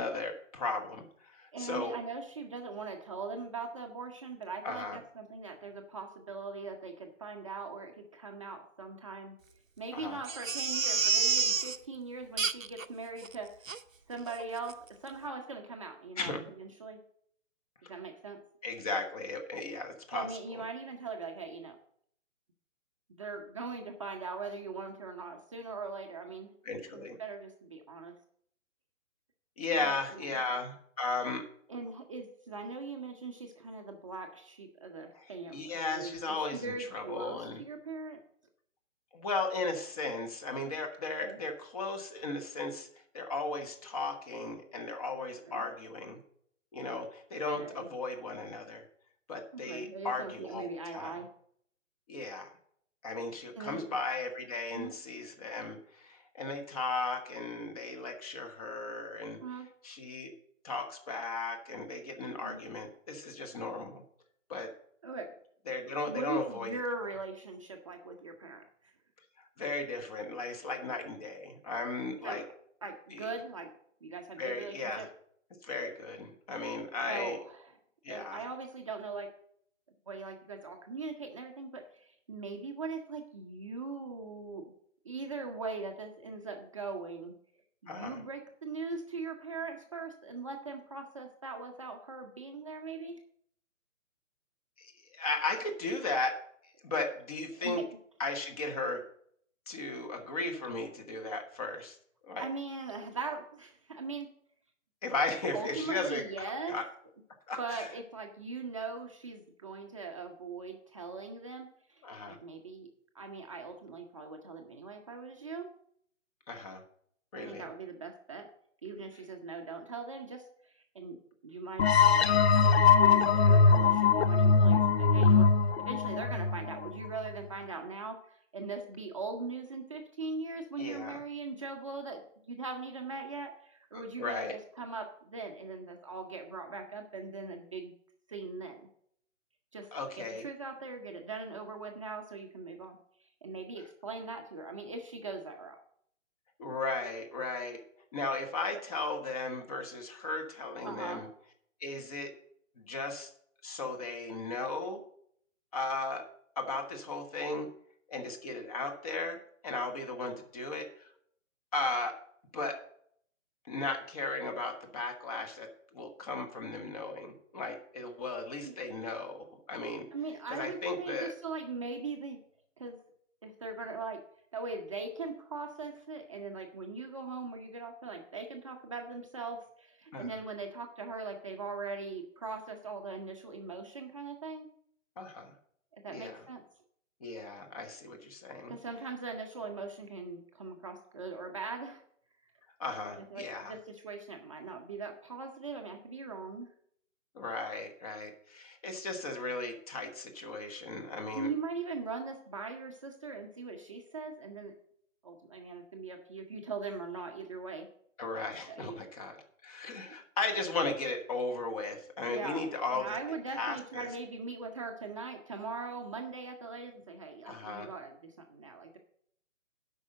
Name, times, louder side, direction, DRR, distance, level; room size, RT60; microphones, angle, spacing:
voice 1, 0.0-1.9 4.6-5.0 9.9-10.2 16.2-16.5 18.6-20.3 20.5-20.6 26.6-27.2 29.6-31.4 35.1-37.6 39.1-42.9 43.1-46.2 46.7-48.8 49.3-51.2 52.1-52.5 53.0-59.4 59.8-60.3 60.6-64.0 64.5-64.7 65.7-66.7 69.4-72.4 73.1-73.3 74.4-75.1 75.6-77.4 78.0-78.5 87.9-88.2 94.8-96.4 96.8-97.8 98.2-99.0 99.7-102.0 102.2-102.5 105.0-106.3 106.7-106.8 107.5-107.9 112.0-112.4 116.5-116.8 117.3-117.6 130.8-131.2 133.9-134.6 139.9-140.4 146.6-147.8 148.1-151.3 151.8-152.3 152.8-153.3 153.6-155.0 155.7-156.3 156.6-157.7 158.1-159.4 159.6-161.1 161.7-162.2 162.5-162.8 163.7-170.1 170.5-171.3 180.1-180.3 185.2-185.5 186.1-186.4 187.2-188.7 192.8-193.7 197.3-201.5 208.2-213.2 213.6-214.1 217.4-217.9, left 3 dB, 30° left, 5 dB, 1.2 m, -36 dB
voice 2, 1.5-9.4 9.8-13.7 14.1-17.0 17.9-18.4 20.1-21.8 23.2-26.5 26.9-28.1 29.7-30.3 31.7-38.2 41.2-41.4 45.5-45.6 47.5-47.9 49.6-51.3 53.6-54.0 54.7-54.9 59.4-59.7 62.4-62.6 65.0-65.3 66.1-68.9 72.2-72.5 72.8-73.7 74.0-75.1 77.1-77.7 78.1-79.3 80.1-84.7 85.0-87.4 87.8-93.2 97.5-97.8 102.3-104.3 105.5-106.8 107.6-115.7 117.4-118.5 118.8-121.2 121.4-121.9 122.3-125.5 125.8-137.9 138.3-138.9 139.7-139.9 140.2-143.0 143.4-145.8 150.8-151.3 168.6-168.7 170.1-172.4 172.8-173.0 173.4-174.2 174.5-184.7 185.9-186.6 188.7-192.0 193.2-196.7 201.3-204.8 205.2-207.9 208.7-209.0 212.2-219.0, right 4 dB, 25° right, 3 dB, 0.6 m, -41 dB
Crying sobbing, 10.3-11.8 12.4-12.8 13.2-13.3 13.7-13.8 14.3-14.4 14.7-14.8, right 5 dB, 90° right, 0.7 m, -29 dB
sound 1, 121.8-127.3, left 5 dB, 55° left, 0.6 m, -22 dB
8.1 x 5.5 x 7.6 m, 0.65 s
figure-of-eight pair, 145°, 39 cm